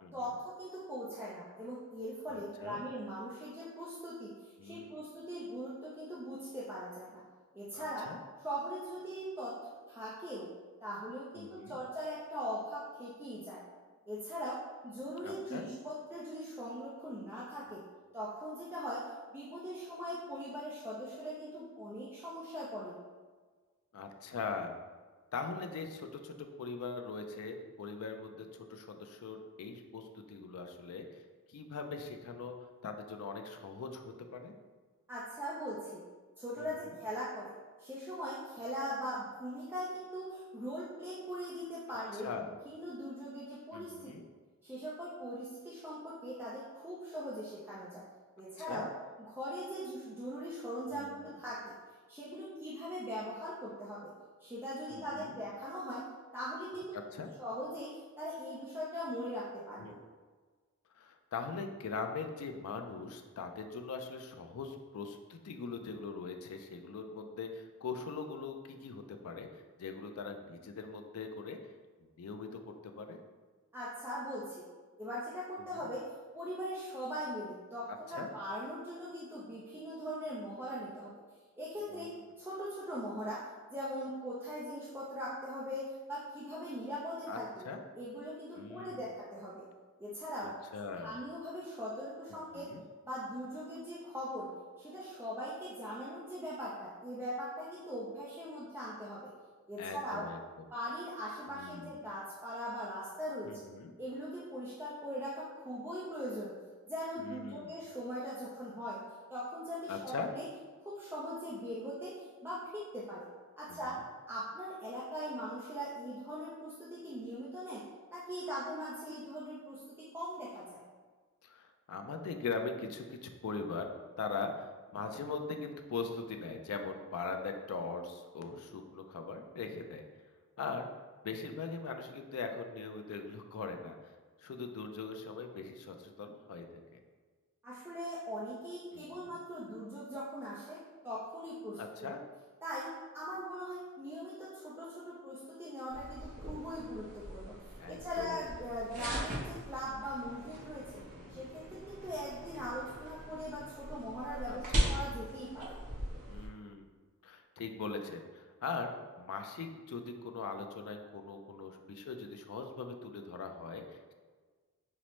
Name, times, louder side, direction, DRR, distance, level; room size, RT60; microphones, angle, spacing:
voice 1, 0.1-7.2 7.5-8.1 8.4-9.5 9.9-10.5 10.8-13.6 14.1-14.6 14.8-17.8 18.1-19.0 19.3-23.0 35.1-36.0 36.4-37.5 37.8-44.1 44.6-48.0 48.4-48.9 49.3-51.7 52.1-54.1 54.4-56.0 56.3-57.0 57.4-60.0 73.7-74.6 75.0-77.8 78.1-81.1 81.6-83.4 83.7-87.7 87.9-89.6 90.0-90.5 91.0-92.7 93.1-94.5 94.8-99.3 99.7-100.3 100.7-103.7 104.0-106.5 106.9-109.0 109.3-110.5 110.8-113.3 113.6-114.0 114.3-117.8 118.1-120.8 137.6-142.1 142.6-142.9 143.1-147.5 147.9-150.8 151.3-155.8, equal, 10° right, -8 dB, 0.4 m, -41 dB
voice 2, 2.3-2.8 4.6-4.9 7.7-8.2 11.3-11.8 15.2-15.7 23.9-24.7 25.3-31.2 31.5-32.6 32.8-34.5 36.6-37.0 41.9-42.0 42.2-42.5 43.7-44.3 48.6-48.9 50.9-51.2 54.9-55.4 56.9-57.3 59.8-60.0 61.0-69.5 69.8-71.6 72.2-73.2 75.7-75.9 78.1-78.3 81.9-82.2 87.3-87.4 87.6-87.8 88.6-89.0 90.4-91.1 92.5-92.8 99.8-100.7 101.5-101.9 103.4-103.9 107.2-107.7 109.9-110.3 113.7-114.0 121.4-123.9 124.2-130.0 130.6-130.9 131.2-134.1 134.4-137.0 138.9-139.0 141.8-142.2 147.8-148.4 150.9-151.4 154.5-154.9 156.3-156.9 157.2-164.1, left 4 dB, 90° left, 6 dB, 0.4 m, -41 dB
sound 1, 145.9-156.5, equal, 40° right, 0.7 m, -40 dB
5.4 x 2.0 x 3.0 m, 1.4 s
head